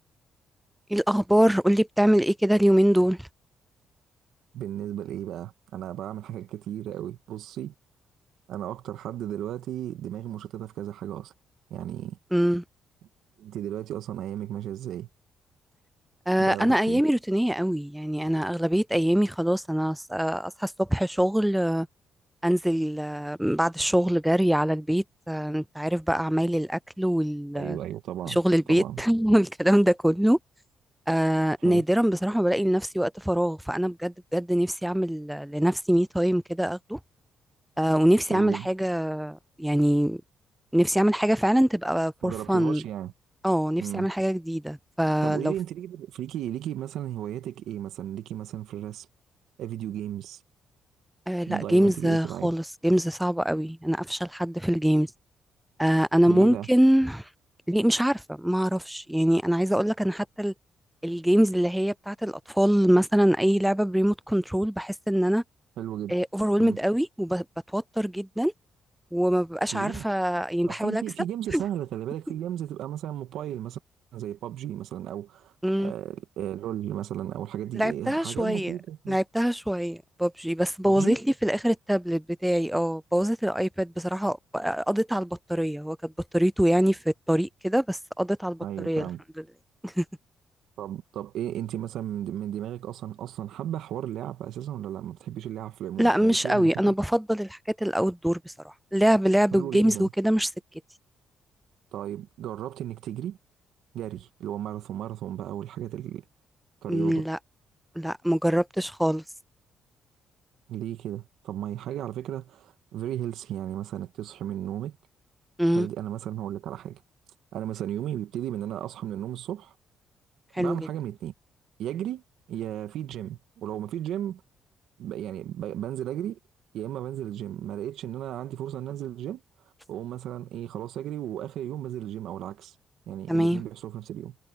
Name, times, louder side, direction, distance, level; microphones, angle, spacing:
voice 1, 0.9-3.3 12.3-12.6 16.3-21.9 22.4-27.8 28.3-30.4 31.1-37.0 37.8-40.2 40.7-42.8 43.4-45.5 51.3-55.1 55.8-57.3 57.7-60.5 61.0-65.4 66.1-67.4 67.7-68.5 69.1-71.0 71.5-71.6 75.6-75.9 77.7-78.7 79.1-89.1 89.8-90.1 96.0-100.5 106.9-107.4 108.0-109.2 115.6-115.9 120.5-120.9 133.3-133.6, equal, 5° right, 0.4 m, -24 dB
voice 2, 4.5-7.7 8.5-11.3 11.7-12.2 13.4-15.1 16.4-17.0 27.6-28.4 28.7-29.0 31.6-31.8 38.3-38.7 42.2-43.1 43.8-44.1 45.2-49.1 49.6-50.4 51.5-52.5 56.2-56.7 65.8-66.1 66.6-66.8 69.7-70.0 70.7-73.8 74.1-75.5 75.8-79.2 80.8-81.2 88.6-89.2 90.8-96.9 99.5-100.1 101.9-103.4 103.9-106.2 106.8-107.3 110.7-115.0 115.8-117.0 117.5-119.7 120.6-121.3 121.8-122.2 122.5-124.4 125.0-126.4 126.7-129.4 129.9-132.7 133.1-134.4, right 11 dB, 80° right, 1.8 m, -34 dB
cardioid pair, 90°, 0 cm